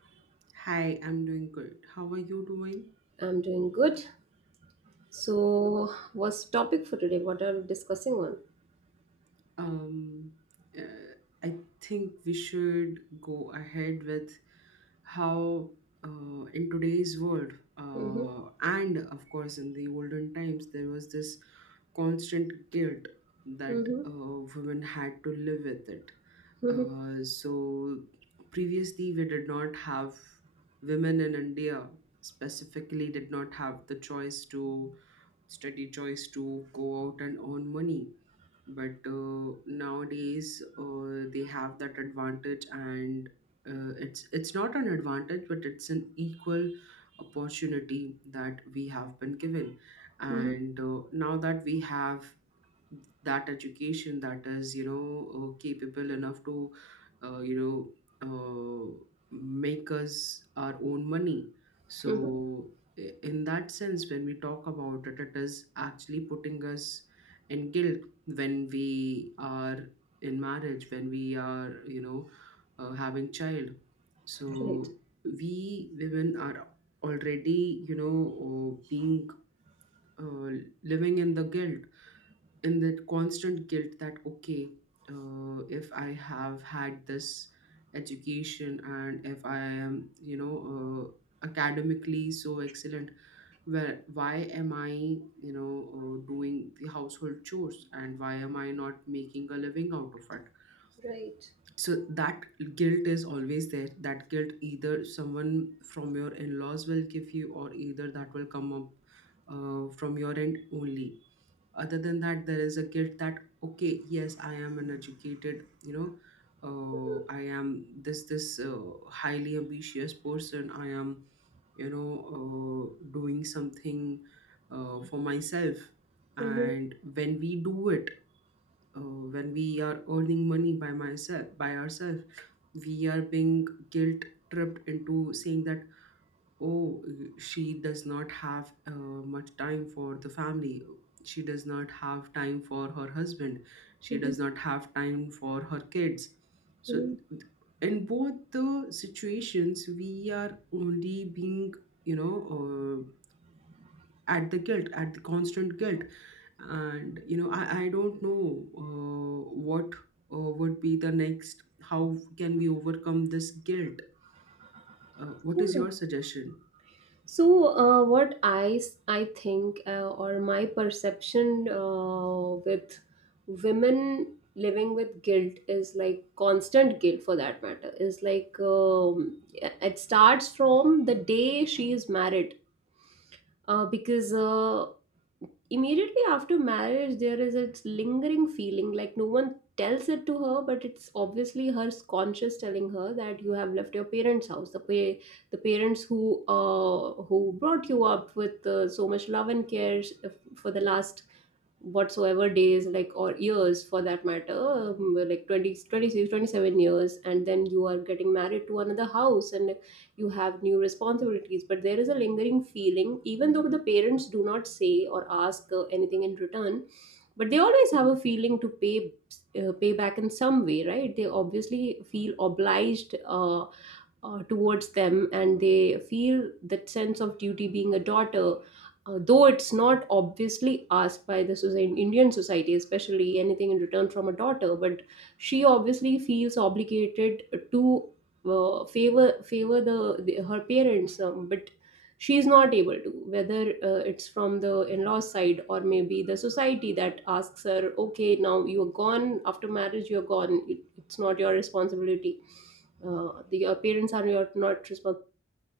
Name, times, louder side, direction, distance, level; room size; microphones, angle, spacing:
voice 1, 0.5-2.9 9.6-10.3 10.7-11.1 11.4-14.4 15.1-15.7 16.0-21.7 21.9-23.0 23.5-26.0 26.7-28.0 28.5-30.3 30.8-31.9 32.4-35.0 35.6-38.1 38.7-43.3 43.6-52.3 52.9-57.9 58.2-59.0 59.3-61.5 61.9-62.7 63.0-67.0 67.3-69.9 70.2-73.8 74.3-74.9 75.2-76.6 77.0-79.4 80.2-82.1 82.6-84.7 85.1-87.5 87.9-91.1 91.4-100.4 101.8-108.9 109.5-111.1 111.7-116.1 116.6-121.2 121.8-124.2 124.7-125.9 126.4-128.1 128.9-132.5 132.7-135.9 136.6-140.9 141.2-146.3 146.8-147.4 147.8-151.8 152.1-153.1 154.3-160.0 160.3-161.5 161.8-164.0 165.2-166.5, right 2 dB, 65° right, 0.8 m, -33 dB
voice 2, 3.2-4.1 5.1-8.4 17.9-18.3 23.7-24.1 26.6-26.9 50.3-50.6 62.0-62.3 74.5-74.8 101.0-101.3 116.9-117.2 126.4-126.7 144.1-144.3 146.9-147.2 165.3-165.9 167.3-173.0 173.5-174.3 174.6-182.5 183.7-184.9 185.7-189.5 189.8-195.4 195.6-200.1 200.6-201.1 201.8-217.1 217.4-219.1 219.5-238.0 238.4-241.6 242.2-250.8 251.2-252.3 253.0-255.2, right 4 dB, 30° right, 0.4 m, -26 dB
9.4 x 7.1 x 2.2 m
head